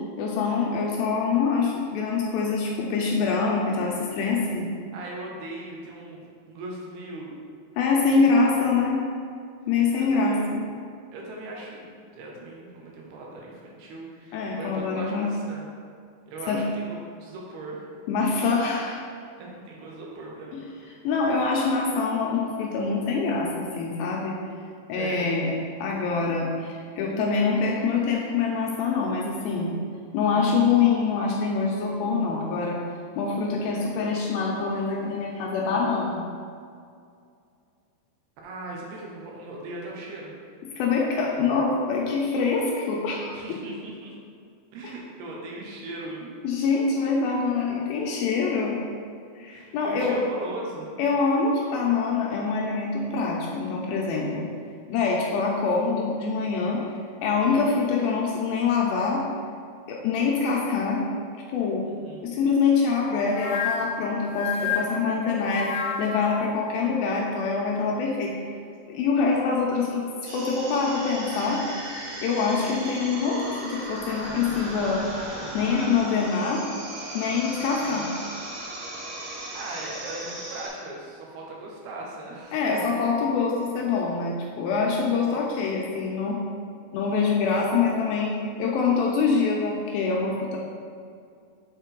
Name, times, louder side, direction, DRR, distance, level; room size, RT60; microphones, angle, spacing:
voice 1, 0.2-4.7 7.8-9.1 9.7-10.6 14.3-15.3 16.5-16.6 18.1-19.1 20.5-20.6 21.0-24.4 24.9-25.5 25.8-29.8 30.1-32.8 33.2-36.2 40.8-43.6 46.4-48.8 49.4-50.2 51.0-54.4 54.9-56.8 57.2-59.2 59.9-61.1 61.5-61.9 62.2-68.3 68.9-70.1 70.3-72.0 72.2-75.0 75.5-76.6 77.1-78.1 82.5-86.4 86.9-90.6, left 4 dB, 80° left, -2 dB, 2.3 m, -25 dB
voice 2, 4.9-7.4 8.1-8.3 10.0-10.5 11.1-15.7 16.3-17.9 19.4-21.0 25.0-25.5 30.3-30.6 35.7-35.9 38.4-40.4 43.3-44.2 44.7-46.3 49.5-51.0 61.8-62.3 65.4-65.5 77.8-78.2 79.5-82.9, right 2 dB, 80° right, -2 dB, 2.9 m, -39 dB
sound 1, 63.3-66.4, left 6 dB, 65° left, 1.9 m, -30 dB
sound 2, 70.2-80.7, right 1 dB, 60° right, 2.1 m, -37 dB
7.2 x 4.4 x 3.8 m, 2.3 s
omnidirectional pair, 4.6 m